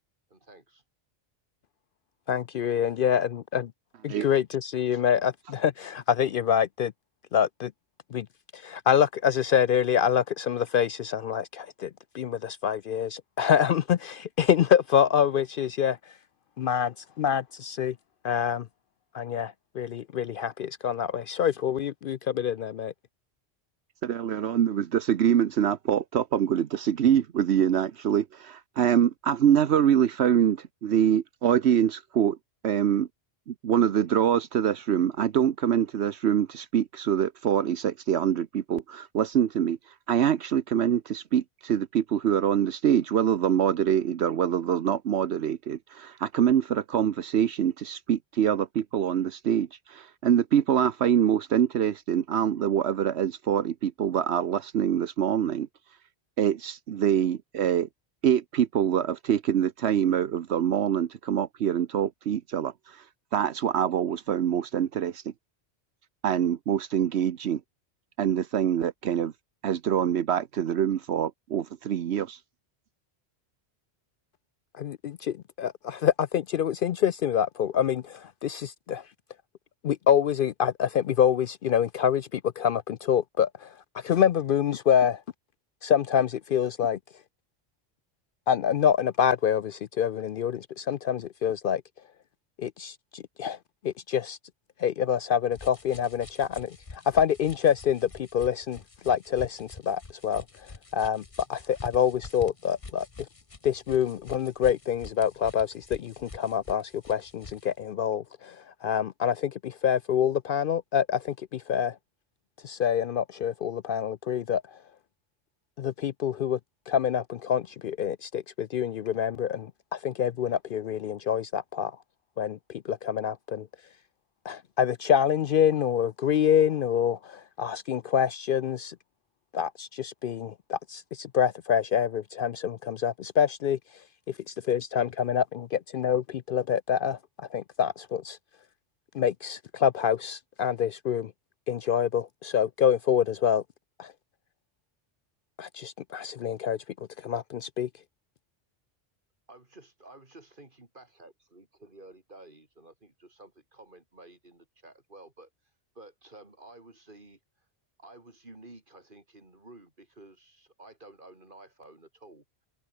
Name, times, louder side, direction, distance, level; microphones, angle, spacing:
voice 1, 0.3-0.8 149.5-155.5 156.0-157.4 158.0-162.4, right 2 dB, 50° right, 4.0 m, -51 dB
voice 2, 2.3-3.7 4.0-6.9 7.3-7.7 8.1-8.3 8.5-16.1 16.6-18.0 18.2-18.7 19.1-22.9 74.7-79.1 79.8-85.2 85.8-87.0 88.5-91.8 92.6-93.6 93.8-94.4 94.8-101.2 101.5-103.1 103.6-112.0 112.6-114.8 115.8-116.6 116.9-122.0 122.4-123.7 124.4-129.0 129.5-133.8 134.3-138.4 139.1-141.3 141.7-143.6 144.0-144.1 145.6-147.9, left 8 dB, 60° left, 0.6 m, -26 dB
voice 3, 24.0-32.4 32.6-33.1 33.5-55.7 56.4-57.9 58.2-63.0 63.3-65.2 66.2-67.6 68.2-69.3 69.6-72.4, right 9 dB, 80° right, 1.1 m, -25 dB
sound 1, 95.5-107.7, left 3 dB, 30° left, 1.4 m, -47 dB
omnidirectional pair, 1.1 m